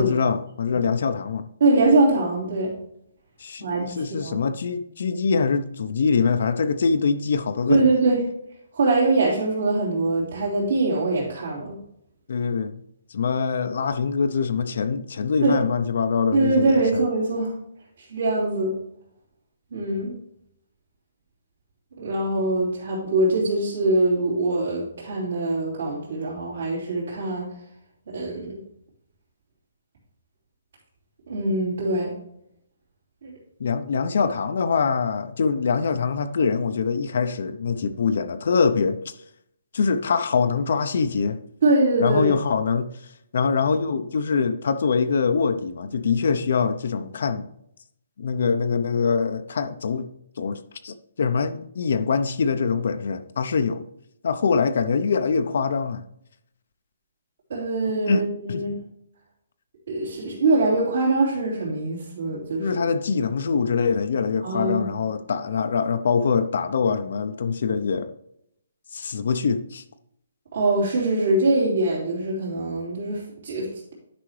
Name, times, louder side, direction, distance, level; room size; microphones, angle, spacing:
voice 1, 0.0-1.5 3.4-7.8 12.3-12.8 13.1-17.0 33.6-39.0 39.7-41.4 42.0-42.9 43.3-47.5 48.2-50.1 50.4-53.9 54.2-56.0 58.1-58.6 62.6-68.1 68.9-69.8, left 5 dB, 60° left, 0.6 m, -24 dB
voice 2, 1.6-2.7 3.6-3.8 4.2-4.4 7.7-8.2 8.7-11.8 15.4-15.6 16.3-17.5 18.0-18.7 19.7-20.1 21.9-27.5 28.1-28.6 31.3-32.1 33.2-33.3 41.6-42.3 57.5-58.8 59.9-62.7 64.4-64.9 70.5-73.7, right 2 dB, 65° right, 3.0 m, -23 dB
10.0 x 5.8 x 3.2 m
hypercardioid pair, 165°, 0 cm